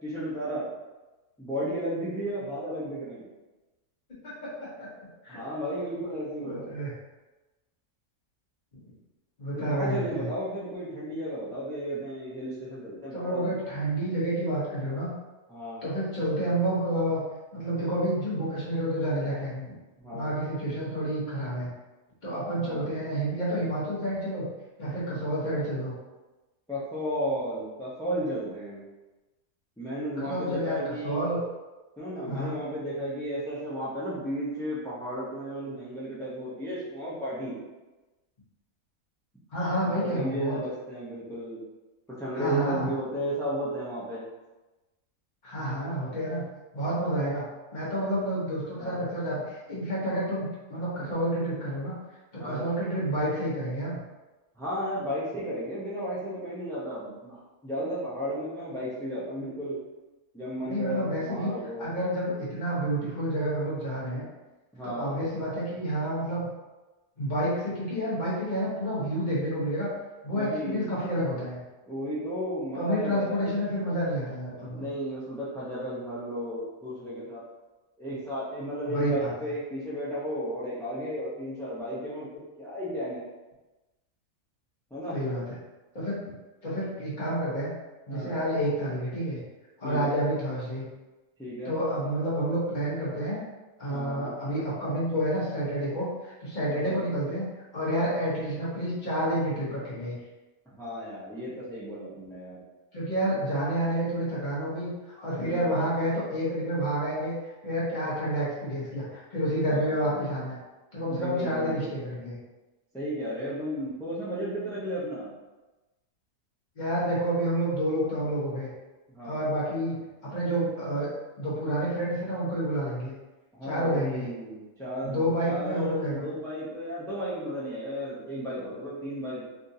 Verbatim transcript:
T shirt उतारा, body अलग दिख रही है, हाथ अलग दिख रहे हैं। हाँ भाई बिल्कुल ऐसे ही हुआ। अरे, फिर बताओ कहाँ यार चलें फिर। बताओ, फिर कोई ठंडी जगह बताओ, क्या कहते हैं, हिल स्टेशन चलते हैं चलो, पक्का। अगर ठंडी जगह की बात कर रहे हो ना, हाँ। तो फिर चलते हैं हम लोग अ, मतलब देखो, अभी जम्मू कश्मीर हो तो जाने लायक है, वहाँ हाँ। की सिचुएशन थोड़ी खराब है। तो अपन हाँ। चलते हैं हिम, या तो हिमाचल साइड चलो, या फिर कसौल साइड चल लो। कसौल, कसौल चलते हैं। मैंने वहां कसौल पे चले देखा यार, है कि, कसौल। सुनो ना, मैंने हाँ, वहां पे देखा है कि ऐसे ऐसे वहां पे ना बीच पहाड़ पे मतलब जंगल के टाइप में होती है, वहां पार्टी। हाँ, हाँ वही कह रहा हूँ डीजे सब बहुत। बजते हैं बिल्कुल। कुछ हाँ, अंग्रेज लोग भी हाँ, होते हैं, सब होते हैं वहां पे। हाँ, हाँ होते हैं ना, बहुत मजा आएगा। मैं तो मतलब दो, दोस्तों के साथ हाँ। अक्सर जाता। इनफैक्ट अगर तुम मतलब कसौल की ट्रिप कर रहे हो ना, तो हाँ। कसौल की ट्रिप बाइक से ही करेंगे हम। हाँ यार बाइक से ही करेंगे, बिना बाइक से तो कहीं नहीं जाता। ज्यादातर पहाड़ में तो मैं बाइक से ही जाता हूँ बिल्कुल। जब मन नहीं करे मतलब वैसे वहां भी, रुको। अगर जब इतना ब्यूटीफुल जगह पे हम लोग जा रहे हैं, तो हाँ। ऑब्वियस सी बात है कि हाँ मतलब बाइक से, क्योंकि यार बाइक से क्या है ना, पूरा व्यू देखने को मिलेगा। वो एक्सपीरियंस वही, काफी अलग होता है। वही तो मजा पब्लिक आएगा यार। ट्रांसपोर्टेशन में फिर मजा नहीं आता यार सब लोग। नहीं उसमें तो खचा खच भर लो दूसरे के साथ। एक साथ एक, मतलब एक वही बाइक बात है। पे एक पीछे बैठा हो और एक आगे, और तीन चार बाइक हो, तो क्या ही कहने, है ना। सही बात है। तो फिर तो फिर एक काम करते हैं, जैसे हाँ। आज एक तारीख है, ठीक है, और ठीक आज है है। अभी थर्सडे। ठीक है। तो अब मतलब हम लोग प्लान करते हैं, हाँ। हाँ। अ, अभी अपकमिंग जो है ना सैटरडे को, तो सैटरडे को हाँ। निकलते हैं। और यार एटलीस्ट ना प्लीज चार दिन की ट्रिप रखेंगे, हाँ यार ये तो सही बोला तुमने यार। क्योंकि यार जाने आने में थोड़ी थकान होगी। और फिर यार हम्म। वहां गए तो एक दिन में भाग आएंगे, फिर यार क्या ठंडा एक्सपीरियंस किया, फिर उसी गर्मी में हाँ। वापस आना है। तो कम से कम चार दिन वही, स्टे करेंगे। सही कह रहे हो तुम। तो उसमें बजट कितना रख ले अपना। यार देखो, अभी हम लोग दो लोग तो हम लोग हो गए, हाँ। और बाकी अपने जो अ, दो पुराने फ्रेंड्स हैं ना, उनको भी बुला लेंगे। हाँ चार हो जाएंगे। वही, चार। दो बाइक चार में हो लोग, जाएगा। दो बाइक, यार दो बाइक में मजा नहीं आएगा यार, एक बाइक और करो, तीन बाइक।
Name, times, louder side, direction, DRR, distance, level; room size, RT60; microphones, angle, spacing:
voice 1, 0.0-0.7 1.4-3.3 5.3-6.7 9.6-13.6 15.5-15.8 20.0-20.3 22.6-22.9 26.7-28.8 29.8-31.2 32.0-37.6 39.8-41.6 42.2-44.2 48.8-49.0 52.4-52.6 54.6-59.8 60.3-61.9 64.7-65.1 70.3-70.9 71.9-73.5 74.7-77.4 78.0-82.3 82.6-83.2 84.9-85.2 88.1-88.4 89.8-90.1 91.4-91.7 93.9-94.3 96.7-97.0 100.7-102.6 105.4-105.8 109.7-110.2 111.1-111.9 112.9-115.3 119.1-119.5 123.5-129.4, equal, 5° left, -9 dB, 0.3 m, -34 dB
voice 2, 6.4-6.9 9.4-10.3 13.1-15.1 15.8-17.2 17.5-19.8 20.1-21.7 22.2-24.4 24.8-25.9 30.2-31.4 32.3-32.5 39.5-40.6 42.4-42.9 45.4-46.4 46.7-47.4 47.7-51.9 52.3-54.0 60.7-61.5 61.8-64.2 64.8-66.5 67.2-69.9 70.2-71.6 72.7-74.9 78.8-79.3 85.1-85.4 85.9-86.3 86.6-87.7 88.1-89.4 89.8-90.8 91.6-93.4 93.8-97.4 97.7-100.1 102.9-104.9 105.2-107.3 107.6-110.6 110.9-112.3 116.8-118.7 119.2-120.0 120.2-121.1 121.4-123.1 123.6-124.3 125.0-126.2, right 1 dB, 35° left, -8 dB, 1.1 m, -29 dB
3.5 x 2.5 x 2.7 m, 1.1 s
omnidirectional pair, 1.6 m